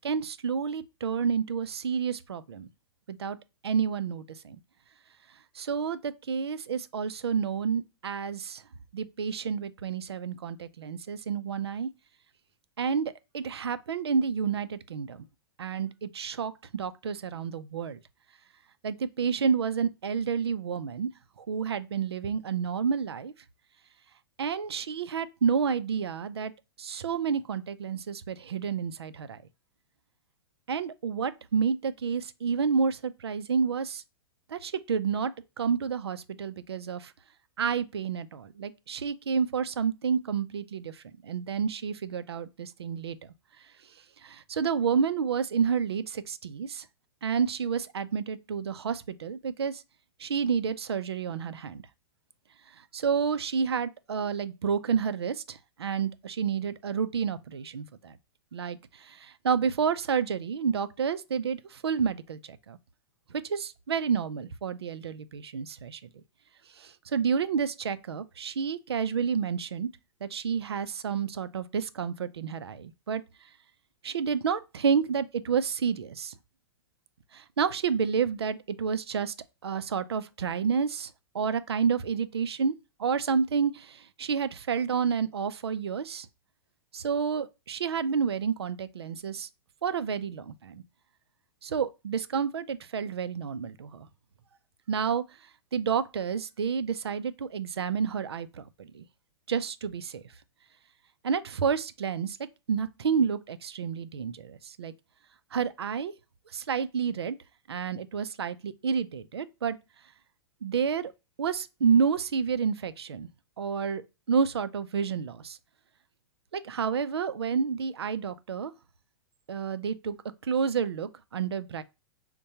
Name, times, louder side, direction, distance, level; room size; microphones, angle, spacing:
voice 1, 0.0-2.7 3.1-3.4 3.6-4.6 5.6-8.6 8.9-11.9 12.8-15.2 15.6-18.0 18.8-21.1 21.4-23.3 24.4-26.5 26.8-29.4 30.7-34.0 34.5-35.3 35.6-37.1 37.6-43.2 44.2-46.9 47.2-49.8 50.2-51.8 52.9-58.1 58.5-62.8 63.3-66.0 66.8-69.9 70.2-73.2 74.0-76.3 77.3-79.3 79.6-82.7 83.0-86.3 86.9-89.5 89.8-90.8 91.6-94.1 94.9-95.2 95.7-99.0 99.5-100.2 101.2-102.4 102.7-104.9 105.5-106.1 106.5-107.4 107.7-109.8 110.6-111.1 111.4-113.3 113.6-114.0 114.3-115.6 116.5-118.7 119.5-120.2 120.4-121.8, right 6 dB, 75° right, 0.4 m, -30 dB
5.2 x 2.2 x 2.7 m
figure-of-eight pair, 105°, 13 cm